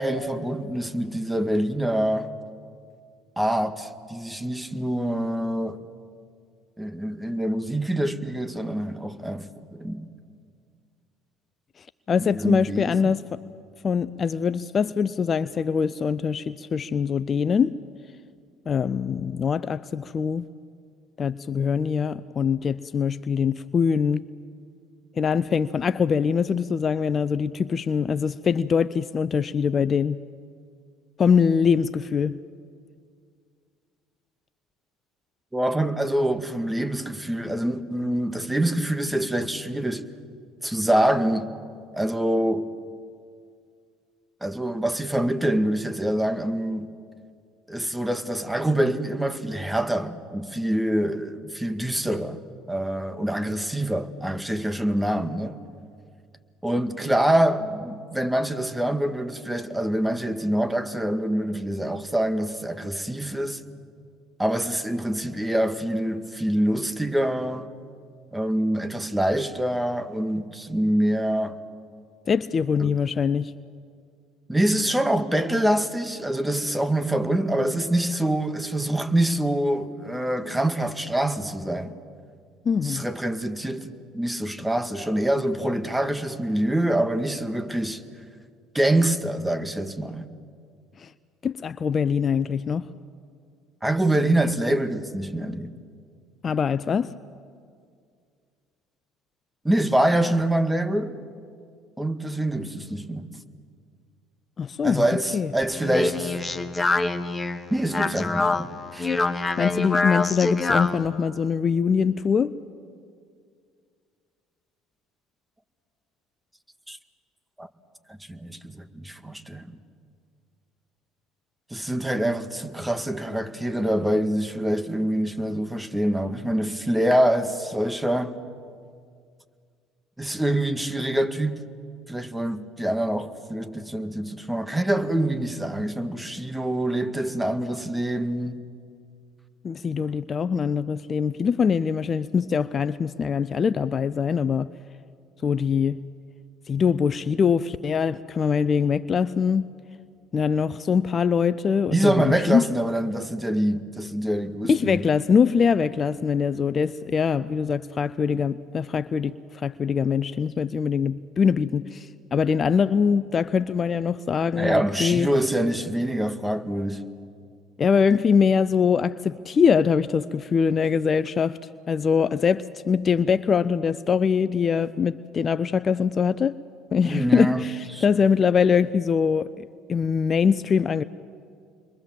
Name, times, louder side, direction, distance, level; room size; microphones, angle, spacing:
voice 1, 0.0-2.3 3.4-5.8 6.8-9.5 9.8-10.1 12.2-13.1 35.5-40.1 40.6-41.5 41.9-42.7 44.4-46.9 47.7-55.6 56.6-63.6 64.4-67.7 68.3-71.6 72.8-72.9 74.5-81.9 82.8-83.9 84.1-88.0 88.7-90.3 93.8-95.7 99.6-101.2 102.0-103.3 104.8-106.4 107.7-109.1 116.9-117.0 117.6-117.7 118.1-119.8 121.7-128.4 130.2-131.7 132.1-138.6 151.9-155.0 164.6-167.0 177.0-177.6 177.9-178.0, right 1 dB, 10° right, 1.9 m, -25 dB
voice 2, 12.1-13.4 13.8-17.8 18.7-20.5 21.2-24.2 25.2-30.2 31.2-32.4 72.3-73.5 82.6-83.1 91.0-91.1 91.4-92.9 96.4-97.1 104.6-105.1 105.3-105.5 109.6-112.6 139.6-144.7 145.4-146.0 146.7-149.7 150.3-152.7 154.7-165.3 167.8-176.6 176.9-181.0, left 6 dB, 40° left, 0.6 m, -23 dB
Speech, 105.6-111.1, left 3 dB, 15° left, 1.7 m, -25 dB
29.5 x 22.5 x 7.7 m
hypercardioid pair, 70°, 0 cm